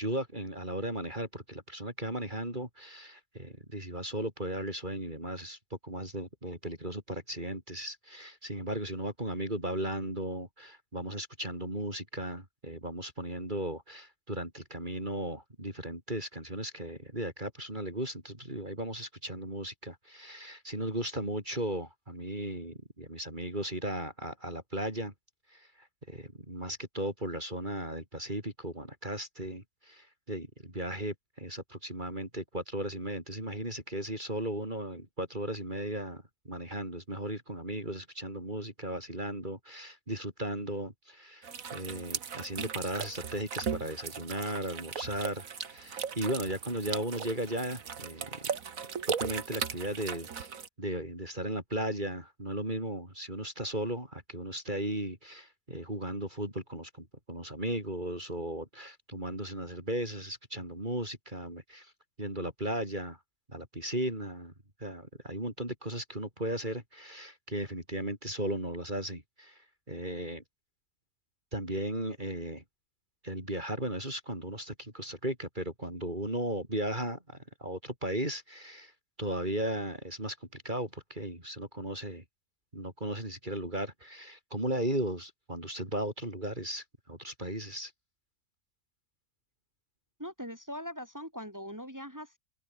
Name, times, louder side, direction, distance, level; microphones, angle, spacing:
voice 1, 0.0-25.1 25.5-48.3 49.1-50.5 50.8-61.9 62.2-63.2 63.5-64.5 64.8-70.4 71.5-72.6 73.2-78.9 79.2-82.2 82.7-87.9, right 1 dB, 35° right, 6.2 m, -36 dB
Irregular Low Frequency Dropping Water, 41.4-50.7, right 7 dB, 75° right, 1.9 m, -38 dB
voice 2, 90.2-92.4, equal, 10° right, 4.6 m, -41 dB
omnidirectional pair, 1.4 m